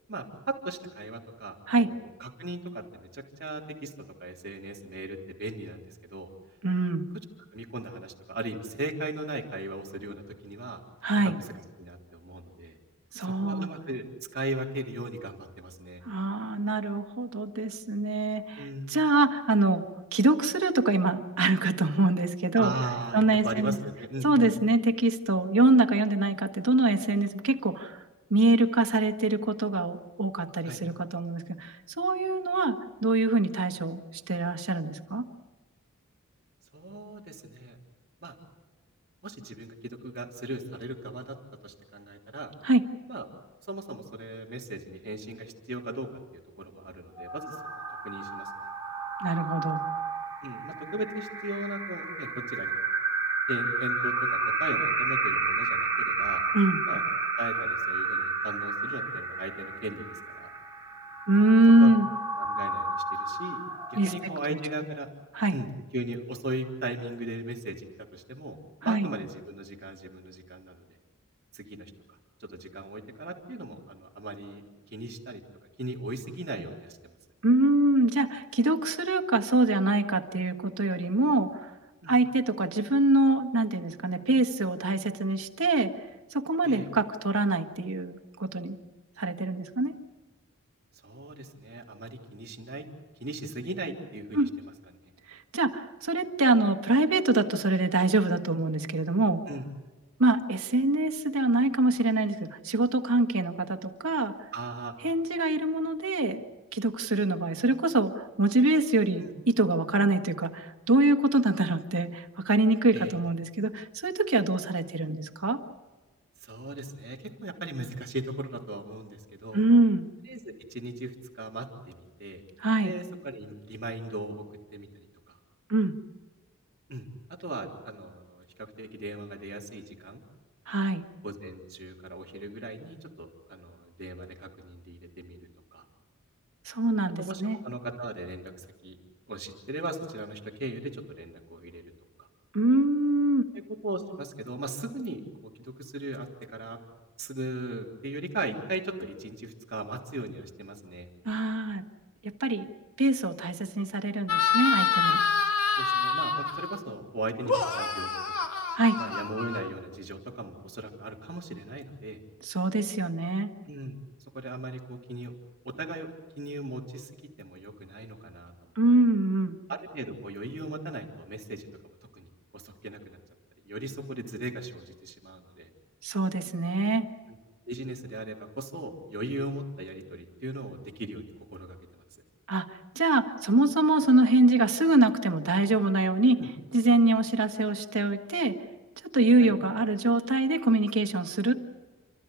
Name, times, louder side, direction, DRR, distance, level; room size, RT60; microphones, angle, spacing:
voice 1, 0.6-3.9 4.2-5.8 6.1-6.3 7.5-10.8 11.2-11.4 11.8-12.8 13.2-14.1 14.3-16.0 18.6-19.0 22.6-24.5 30.6-30.8 36.7-37.8 38.2-38.3 39.2-41.4 41.6-42.5 43.1-43.2 43.7-46.1 46.6-47.6 48.0-48.5 50.4-52.7 53.5-56.4 56.8-57.0 57.4-60.0 60.3-60.5 61.8-61.9 62.4-63.6 63.9-65.1 65.5-67.8 68.1-68.6 68.8-70.8 71.5-71.9 72.4-74.6 74.9-75.4 75.8-77.0 82.0-82.1 86.6-86.9 91.0-92.8 93.2-94.7 99.5-99.6 104.5-104.9 109.2-109.3 112.9-113.1 116.4-119.6 120.3-122.4 122.8-124.4 124.7-124.9 125.3-125.4 126.9-127.1 127.4-128.4 128.8-130.2 131.2-135.4 135.7-135.8 137.2-139.0 139.3-141.8 142.2-142.3 143.8-146.8 147.2-151.1 155.7-158.1 158.4-158.5 159.0-162.2 163.7-164.0 164.3-165.3 165.6-168.7 169.7-171.7 172.1-173.2 173.7-175.7 177.7-181.2 181.5-182.0 186.4-186.5 189.4-189.5, right 2 dB, 50° right, 0 dB, 3.4 m, -37 dB
voice 2, 6.6-7.1 11.0-11.3 13.1-13.7 16.0-19.8 20.1-22.7 23.1-23.8 24.2-28.0 28.3-32.8 33.0-34.0 34.3-35.2 42.6-42.8 49.2-49.8 56.5-56.8 61.3-62.1 64.0-64.1 65.3-65.5 68.8-69.1 77.4-81.6 82.1-85.9 86.3-88.8 89.2-89.9 94.3-94.5 95.3-99.4 100.2-104.3 105.0-106.4 106.7-109.3 109.6-115.6 119.5-120.1 122.6-122.9 125.7-125.9 130.7-131.0 136.6-137.6 142.5-143.4 151.2-151.8 152.4-152.7 153.0-155.2 158.7-159.0 162.4-163.5 168.7-169.6 176.0-177.0 182.5-186.4 186.7-188.5 189.1-191.5, right 2 dB, 75° right, 6 dB, 1.7 m, -24 dB
Vox Ambience, 47.2-64.5, right 4 dB, 15° right, 2.8 m, -31 dB
sound 1, 154.3-156.8 157.4-160.0, left 5 dB, 85° left, 2.2 m, -27 dB
30.0 x 14.0 x 9.7 m, 1.2 s
head